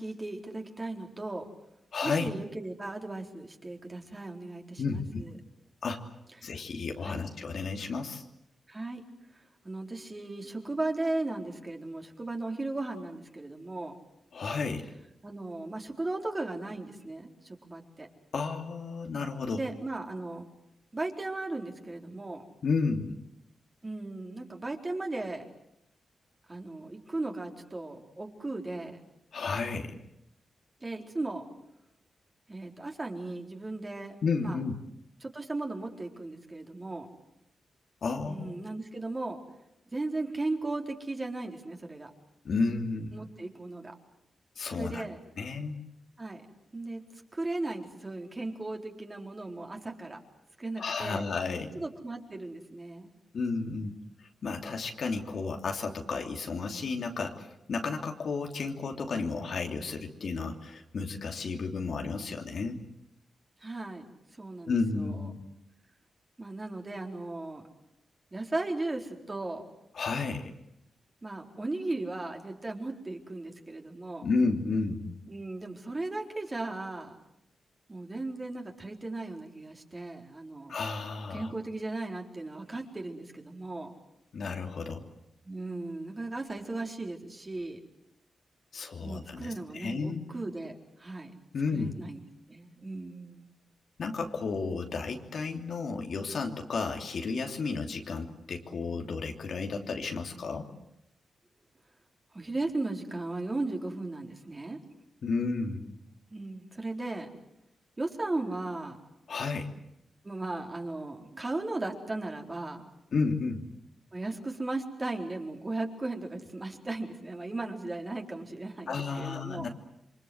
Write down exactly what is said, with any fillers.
聞いていただきたいのと、もしよはい。ければアドバイスしてください。お願いいたします。うんうん。あ、ぜひおはい。話をお願いします。はい。あの、私、職場でなんですけれども、職場のお昼ご飯なんですけれども、はい。あの、まあ、食堂とかがないんですね、職場って。ああ、なるほで、ど。まあ、あの、売店はあるんですけれども、うん。うん、なんか売店まで、あの、行くのがちょっと億劫で、はい。で、いつも、えっと、朝に自分で、うんうまあ、ん。ちょっとしたものを持っていくんですけれども、あうん、なんあ、ですけども、全然健康的じゃないんですね、それが。うん。持っていくものが。それそうなんですで、ね。はい。で、作れないんです。そういう健康的なものをもう朝から作れなくて、はい。ちょっと困ってるんですね。うんうん。まあ、確かにこう朝とか忙しい中、なかなかこう健康とかにも配慮するっていうのは難しい部分もありますよね。はい、そうなんですうんうん。よ。まあ、なので、あの、野菜ジュースと、はい。まあ、おにぎりは絶対持っていくんですけれどうんうも、ん。うん、でもそれだけじゃ、もう全然なんか足りてないような気がして、あの、健ああ、康的じゃないなっていうのは分かってるんですけども、なるほど。うん、なかなか朝忙しいですし、うん、作そうなんでするのがね、ね。億劫で、はい、うん。作れないんですね。うん。なんかこう、大体の予算とか昼休みの時間ってこう、どれくらいだったりしますか？お昼休みの時間はよんじゅうごふんなんですね。うん。うん、それで、予算は、はい。ままあ、あの、買うのだったならば、うんうん。ま、安く済ましたいんで、もうごひゃくえんとかで済ましたいんですね。ま、今の時代ないかもしれないんですけれどああ、なも。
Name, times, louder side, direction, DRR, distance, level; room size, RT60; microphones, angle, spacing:
voice 1, 0.0-1.5 2.0-5.4 6.4-6.5 7.0-7.2 8.7-9.0 9.6-13.9 15.2-18.1 19.5-20.4 20.9-22.4 23.8-25.4 26.5-29.0 30.8-31.4 32.5-34.6 35.2-37.1 38.3-39.4 39.9-42.1 43.1-43.9 44.7-45.2 46.2-46.5 46.7-47.0 47.3-50.2 50.6-51.2 51.7-53.2 63.6-64.0 64.4-65.3 66.4-67.6 68.3-69.6 71.2-74.3 75.3-77.2 77.9-80.8 81.3-83.9 85.4-87.8 89.0-91.3 91.7-92.2 92.5-93.5 102.3-104.8 106.3-107.3 108.0-109.0 110.2-112.8 114.1-119.7, right 2 dB, 25° right, 2 dB, 4.2 m, -36 dB
voice 2, 1.9-2.3 4.8-5.2 5.8-6.0 6.4-8.2 14.3-14.9 18.3-19.6 22.6-23.1 29.3-30.0 34.2-34.7 38.0-38.5 42.4-43.2 44.6-45.0 45.4-45.8 50.8-51.8 53.3-54.0 54.4-62.8 64.7-65.4 69.9-70.5 74.2-75.1 80.7-81.5 84.3-85.1 88.7-90.3 91.5-92.1 94.0-100.7 105.2-106.0 109.3-109.7 113.1-113.6 118.9-119.7, left 4 dB, 65° left, 3 dB, 3.1 m, -32 dB
28.0 x 24.5 x 8.1 m, 0.82 s
cardioid pair, 85°, 0 cm